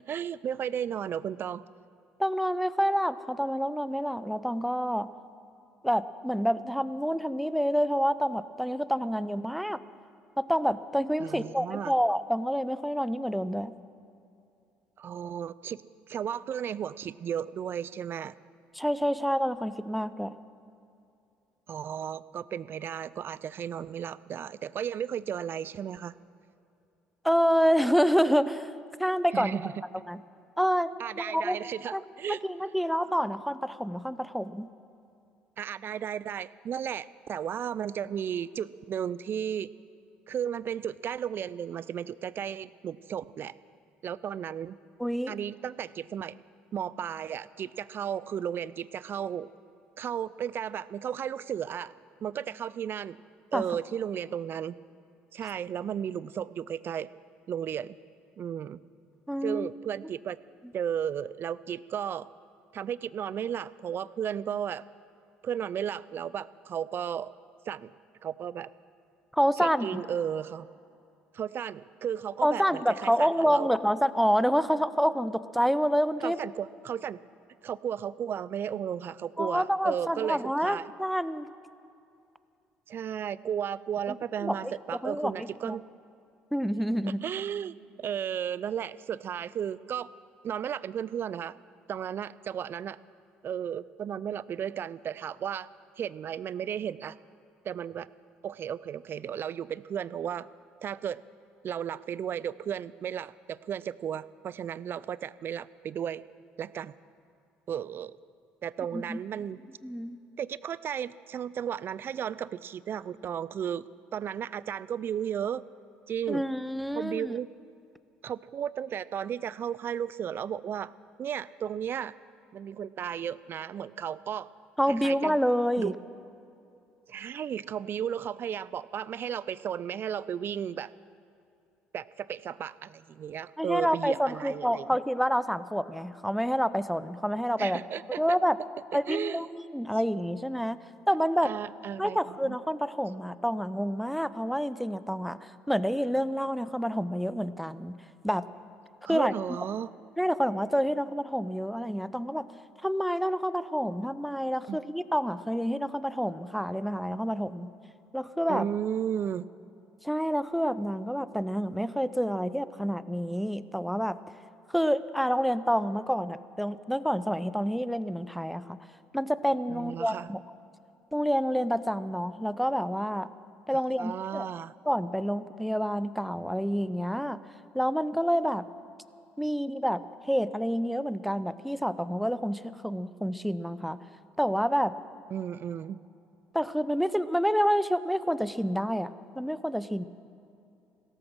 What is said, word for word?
ไม่ค่อยได้นอนเหรอคุณตองตองนอนไม่ค่อยหลับค่ะตองเป็นโรคนอนไม่หลับแล้วตองก็แบบเหมือนแบบทำนู่นทำนี่ไปเรื่อยเพราะว่าตองแบบตอนนี้คือตองทำงานเยอะมากแล้วตองแบบตอนคุยอ๋สี่ชั่วโมงไม่พออตองก็เลยไม่ค่อยนอนยิ่งกว่าเดิมด้วยอ๋อคิดแค่ว่าเรื่องในหัวคิดเยอะด้วยใช่ไหมใช่ใช่ใช่ตองเป็นคนคิดมากด้วยอ๋อก็เป็นไปได้ก็อาจจะให้นอนไม่หลับได้แต่ก็ยังไม่เคยเจออะไรใช่ไหมคะ เออข้ามไปก่อนดีกว่าค่ะตรงนั้นเออ อ่าได้แล้วได้ได้ได้เมื่อกี้เมื่อกี้เล่าต่อนครปฐมนครปฐมอ่าได้ได้ได้นั่นแหละแต่ว่ามันจะมีจุดหนึ่งที่คือมันเป็นจุดใกล้โรงเรียนหนึ่งมันจะเป็นจุดใกล้ๆหลุมศพแหละแล้วตอนนั้นอุ๊ยอันนี้ตั้งแต่กิฟสมัยมปลายอ่ะกิฟจะเข้าคือโรงเรียนกิฟจะเข้าเข้าเป็นจะแบบมันเข้าค่ายลูกเสืออ่ะมันก็จะเข้าที่นั่นเออค่ะค่ะที่โรงเรียนตรงนั้นใช่แล้วมันมีหลุมศพอยู่ใกล้ๆโรงเรียนอืมอืซึ่งเพื่อนกิฟอะเจอแล้วกิฟก็ทำให้กิฟนอนไม่หลับเพราะว่าเพื่อนก็แบบ เพื่อนนอนไม่หลับแล้วแบบเขาก็สั่นเขาก็แบบเช็คเขาสั่นกิ้งเออเขาเขาสั่นคือเขาก็เขาแบบเหมือนคสั่นแบบเขาล้ายๆองค์ลงสั่นกับเราอะหรือเขาสั่นอ๋อเดี๋ยวว่าเขาเขาองค์ลงตกใจหมดเลยคุณทิพย์เขาสั่นกลัวเขาสั่นเขากลัวเขากลัวไม่ได้องค์ลงค่ะเขาอ๋อกลัวเออต้องแบบสั่นก็เลแบบว่ายสุดท้ายสั่นใช่กลัวกลัวแล้วไปไปบอกไม่มาเสร็จปั๊บเออคืบอกไม่บอกนนั้นกิ๊บก็ ไม่กลัว เออนั่นแหละสุดท้ายคือก็นอนไม่หลับเป็นเพื่อนๆนะคะตรงนั้นอะจังหวะนั้นอะเออก็นอนไม่หลับไปด้วยกันแต่ถามว่าเห็นไหมมันไม่ได้เห็นนะแต่มันแบบโอเคโอเคโอเคเดี๋ยวเราอยู่เป็นเพื่อนเพราะว่าถ้าเกิดเราหลับไปด้วยเดี๋ยวเพื่อนไม่หลับเดี๋ยวเพื่อนจะกลัวเพราะฉะนั้นเราก็จะไม่หลับไปด้วยละกันเออแต่ตรงนั้นมันอืมแต่กิ๊บเข้าใจจังจังหวะนั้นถ้าย้อนกลับไปคิดอะคุณตองคือตอนนั้นนะอาจารย์ก็บิวเยอะจริง อืเขาบิวมเขาพูดตั้งแต่ตอนที่จะเข้าค่ายลูกเสือแล้วบอกว่าเนี่ยตรงเนี้ยมันมีคนตายเยอะนะเหมือนเขาก็เขาคล้ายๆจะบิ้วมาเลยดุใช่เขาบิวแล้วเขาพยายามบอกว่าไม่ให้เราไปซนไม่ให้เราไปวิ่งแบบแบบสเปะสปะอะไรอย่างเงี้ยเออไม่ให้เราไปไปเหยียบอะไรซนคือเขาอะไรอย่างเงี้ย เขาคิดว่าเราสามขวบไงเขาไม่ให้เราไปซนเขาไม่ให้เราไปแบบเออแบบไปวิ่งเล่นอะไรอย่างงี้ใช่ไหมแต่มันแบ อ่าบอะไรไม่แต่คือนครปฐมอะตองอะงงมากเพราะว่าจริงๆอะตองอะเหมือนได้ยินเรื่องเล่านครปฐมมาเยอะเหมือนกันแบบคือหลายอ๋อเหรอคนบอกให้หลายคนบอกว่าเจอที่นครปฐมเยอะอะไรเงี้ยตองก็แบบทำไมต้องนครปฐมทำไมแล้วคือพี่ตองอะเคยเรียนที่นครปฐมค่ะเรียนมหาลัยนครปฐมแล้วคืออืแบบ มใช่แล้วคือแบบนางก็แบบแต่นางอะไม่เคยเจออะไรที่แบบขนาดนี้แต่ว่าแบบคืออ่าโรงเรียนตองเมื่อก่อนอะเมื่อก่อนสมัยที่ตอนที่เล่นอยู่เมืองไทยอะค่ะมันจะเป็นอ๋อโรงเรียนค่ะแบบโรงเรียนโรงเรียนประจำเนาะแล้วก็แบบว่าเป็นโรงเรียนอ่ที่แบบาก่อนเป็นโรงพยาบาลเก่าอะไรอย่างเงี้ยแล้วมันก็เลยแบบมีแบบเหตุอะไรอย่างเงี้ยอะเหมือนกันแบบพี่สาวตองเขาก็เลยคงเชคงคงชินมั้งคะแต่ว่าแบบ อืมอืมแต่คือมันไม่จำมันไม่ไม่ไม่ไม่ควรจะชินได้อะมันไม่ควรจะชิน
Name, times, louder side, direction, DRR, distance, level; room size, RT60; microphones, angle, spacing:
voice 1, 0.0-1.6 11.2-11.9 15.0-15.8 16.1-18.3 21.7-26.1 29.3-29.7 31.0-32.4 35.6-39.7 40.3-43.5 44.0-44.8 45.3-46.4 46.7-49.5 50.0-51.9 52.2-53.2 53.5-54.8 55.3-57.1 57.5-58.0 58.4-58.8 59.4-60.4 60.7-62.3 62.7-64.8 65.4-67.3 67.7-67.9 68.2-68.7 69.6-70.7 71.3-73.7 76.2-77.2 77.6-80.9 82.9-85.8 87.2-90.1 90.4-91.5 91.9-93.0 93.4-95.7 96.0-97.2 97.6-98.1 98.4-100.5 100.8-101.2 101.6-106.2 106.6-106.9 107.7-108.2 108.6-109.6 110.4-115.6 116.1-116.4 116.9-117.5 118.2-120.9 121.2-122.1 122.5-124.5 124.9-125.4 125.8-125.9 127.1-130.9 131.9-134.9 137.6-138.4 138.9-139.5 141.4-142.6 149.0-149.9 154.7-154.8 158.5-159.5 169.7-170.3 174.0-174.7 185.3-186.0, right 9 dB, 50° right, 18 dB, 0.5 m, -34 dB
voice 2, 2.2-5.1 5.8-9.8 10.4-13.7 18.7-20.3 27.2-28.7 29.0-29.6 30.1-30.2 30.6-30.9 31.2-31.6 31.9-32.0 32.3-34.7 45.0-45.3 53.5-53.7 59.3-59.7 69.3-70.0 72.4-76.4 79.4-81.5 84.1-84.2 84.4-84.7 85.0-85.8 86.5-87.2 108.9-109.2 109.8-110.2 116.3-117.4 124.8-125.9 133.6-137.8 138.2-138.6 138.9-140.8 141.1-141.5 142.0-148.0 148.2-148.4 149.1-149.3 150.2-152.5 152.8-157.7 158.1-158.7 160.0-164.2 164.7-168.8 169.1-170.4 171.1-173.3 173.7-174.5 174.8-177.4 177.7-178.7 179.4-180.0 180.3-184.0 184.4-184.9 186.5-190.0, equal, ahead, 14 dB, 0.7 m, -28 dB
17.0 x 13.5 x 6.2 m, 2.6 s
hypercardioid pair, 60°, 5 cm